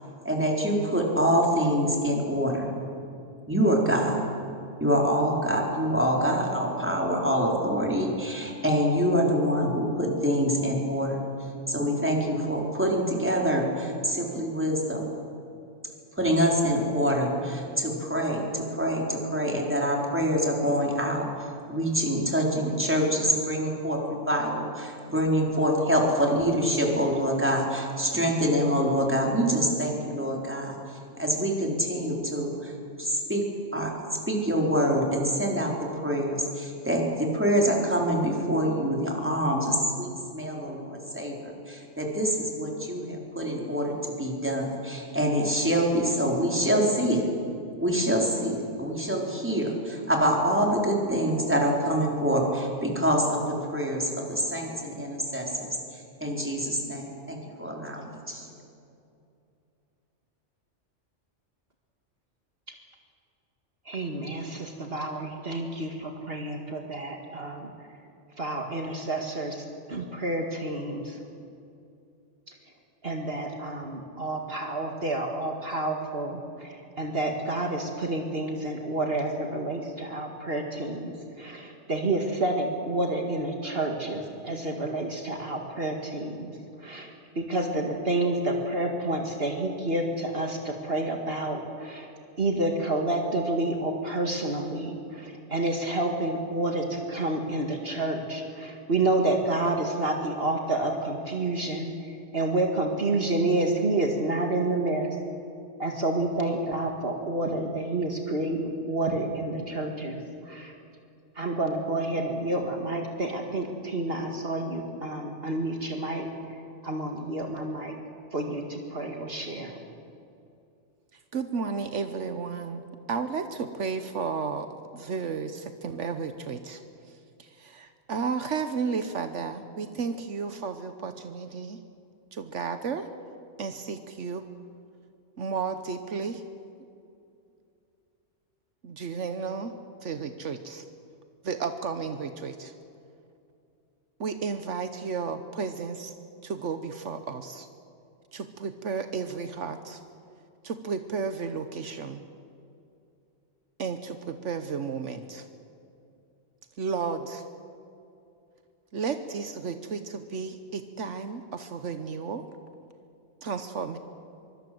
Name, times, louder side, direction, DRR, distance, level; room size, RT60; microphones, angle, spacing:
voice 1, 0.2-2.7 3.5-4.2 4.8-11.2 11.7-15.1 16.2-21.3 21.7-30.8 31.2-32.7 33.0-33.4 33.7-33.9 34.3-47.3 47.8-58.5, equal, 10° right, -1 dB, 4.4 m, -26 dB
voice 2, 63.9-67.7 68.4-69.6 69.9-71.2 73.0-86.5 86.8-92.1 92.4-105.2 105.8-110.2 110.5-110.7 111.4-116.3 116.8-118.0 118.3-119.7, right 2 dB, 55° right, 2 dB, 2.2 m, -29 dB
voice 3, 121.1-124.7 124.9-126.8 127.1-131.8 132.3-133.1 133.6-134.4 135.4-136.4 138.8-139.7 140.0-140.8 141.4-142.7 144.2-146.1 146.4-147.7 148.3-150.0 150.6-152.2 153.8-155.5 156.8-157.4 158.9-162.4 163.4-164.0, right 5 dB, 80° right, 9 dB, 1.3 m, -33 dB
24.0 x 24.0 x 7.8 m, 2.6 s
omnidirectional pair, 1.2 m